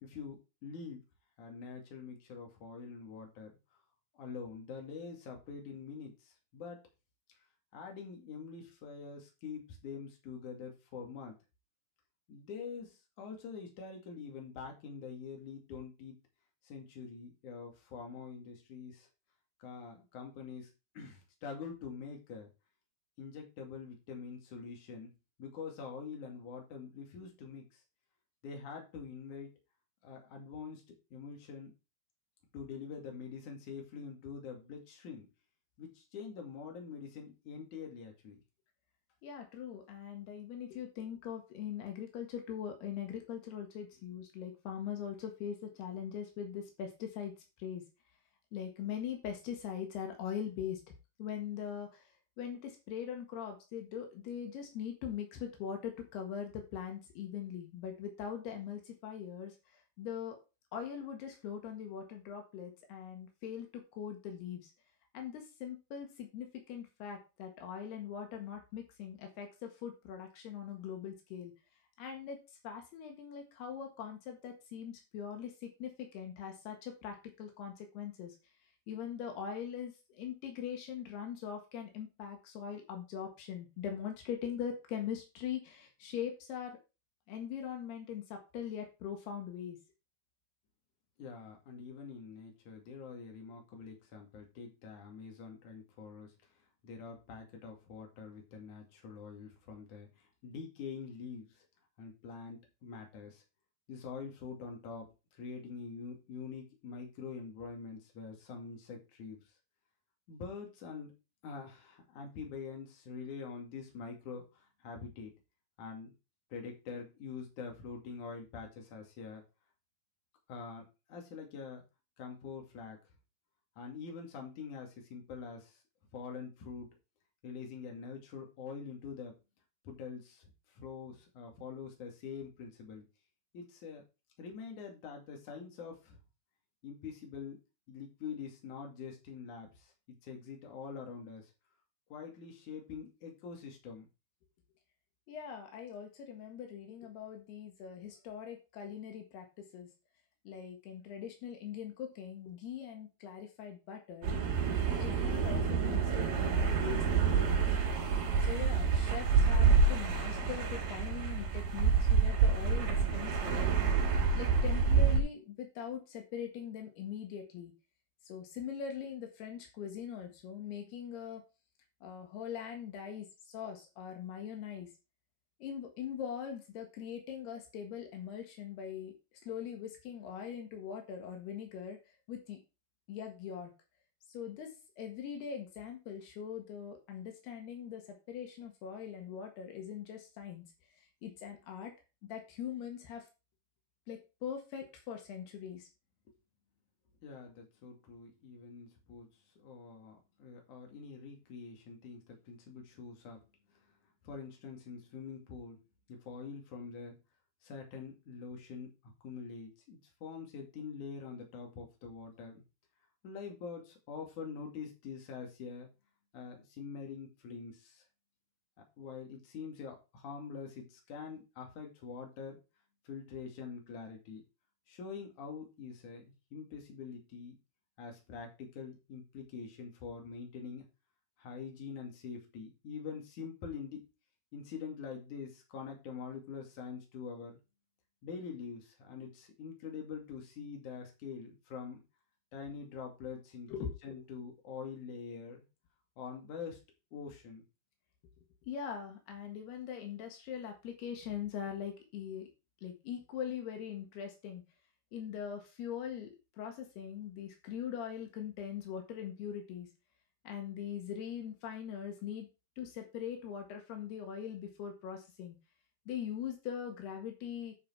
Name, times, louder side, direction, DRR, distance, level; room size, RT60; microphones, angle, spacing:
voice 1, 0.0-1.0 1.4-3.5 4.2-6.8 7.7-11.4 12.3-16.2 16.6-19.1 19.6-22.5 23.2-27.8 28.4-29.5 30.0-30.8 31.1-31.7 32.5-35.3 35.8-38.4 91.2-101.7 102.0-103.4 103.9-109.4 110.3-111.2 111.4-115.3 115.8-116.1 116.5-119.4 120.5-121.8 122.2-123.0 123.8-125.8 126.1-126.9 127.4-129.4 129.8-133.0 133.5-134.0 134.4-136.2 136.8-137.6 137.9-141.5 142.1-144.1 196.3-196.4 197.2-199.3 199.6-203.4 203.7-203.9 204.2-205.8 206.1-207.2 207.6-212.6 213.2-215.9 216.3-218.0 219.0-222.6 223.1-224.4 224.9-227.6 228.0-230.9 231.4-234.0 234.5-237.6 238.2-242.0 242.5-243.7 244.0-245.7 246.2-246.8 247.1-247.6, left 6 dB, 55° left, 2 dB, 3.6 m, -45 dB
voice 2, 39.2-47.3 47.6-47.8 48.5-50.8 51.2-52.1 52.4-60.4 60.7-64.7 65.1-71.5 72.0-78.4 78.9-86.8 87.3-89.8 145.3-149.9 150.5-154.3 155.0-157.7 158.4-163.7 164.4-167.7 168.3-171.4 172.0-174.9 175.6-179.1 179.4-182.0 182.3-182.6 183.1-183.7 184.3-190.6 191.0-191.9 192.3-193.3 194.1-195.9 243.7-244.2 248.6-252.5 252.8-254.6 255.1-259.9 260.5-262.5 262.8-265.6 266.1-267.7, left 8 dB, 80° left, 3 dB, 3.7 m, -41 dB
sound 1, 154.2-165.2, right 5 dB, 70° right, 4.6 m, -28 dB
11.0 x 5.6 x 4.6 m, 0.29 s
omnidirectional pair, 4.6 m